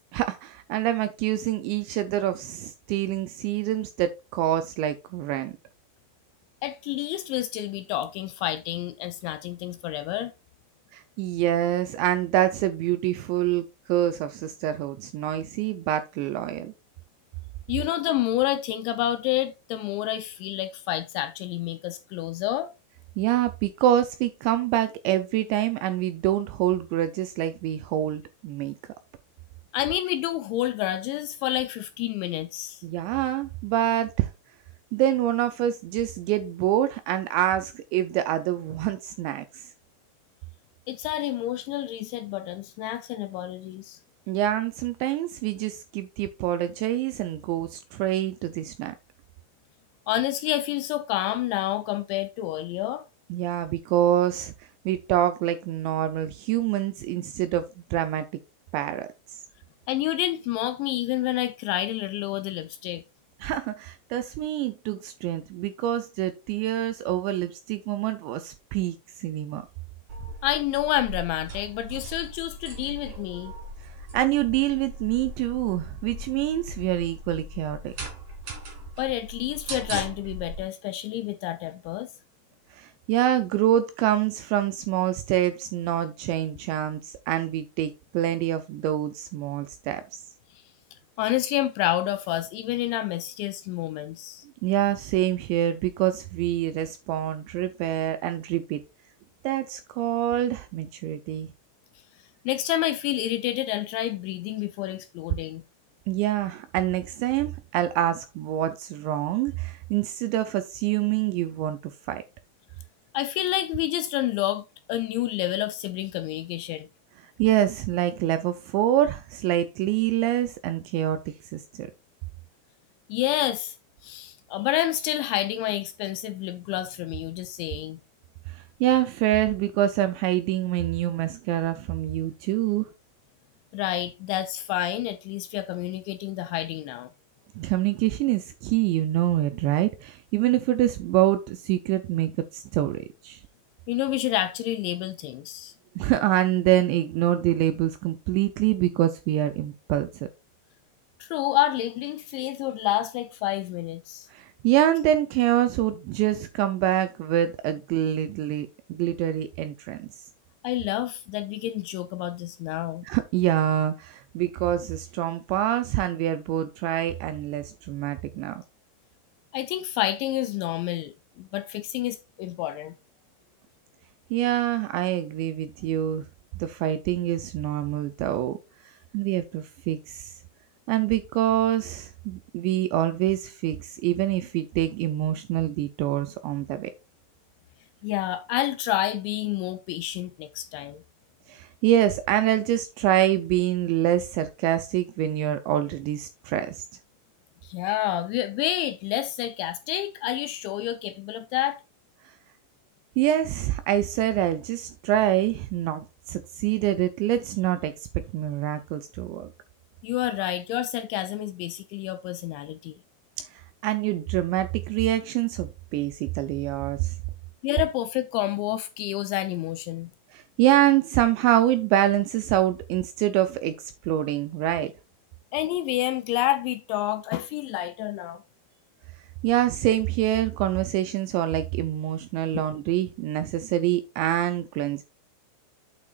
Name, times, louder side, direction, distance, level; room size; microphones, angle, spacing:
voice 1, 0.1-5.5 10.9-16.7 23.2-28.8 32.8-34.3 34.9-39.7 44.3-49.0 53.3-57.7 57.9-58.3 58.7-59.4 63.4-69.7 73.8-77.9 82.7-90.2 94.6-98.8 99.4-101.5 106.1-112.2 117.4-121.9 128.5-132.9 137.6-143.4 146.0-150.1 154.3-160.3 163.0-168.6 174.3-176.3 176.6-178.6 178.8-180.4 180.9-186.9 191.5-196.9 202.3-202.4 203.2-209.5 213.4-217.2 220.3-224.9 229.4-235.0, right 13 dB, 85° right, 2.6 m, -26 dB
voice 2, 6.6-10.3 17.7-22.7 29.7-32.8 40.9-44.0 50.1-53.1 59.9-63.0 70.4-73.5 79.0-82.1 91.2-94.5 102.5-105.6 113.1-116.9 123.1-123.8 124.0-128.0 133.7-137.1 143.9-145.7 151.2-154.3 160.6-163.1 169.5-173.0 188.0-191.0 197.6-201.8 210.0-213.0 217.6-220.1 225.5-228.4 232.5-232.6, left 14 dB, 85° left, 2.7 m, -28 dB
Steel Cage Opening, 70.1-80.6, equal, 40° right, 2.6 m, -39 dB
8.7 x 8.3 x 2.4 m
omnidirectional pair, 5.6 m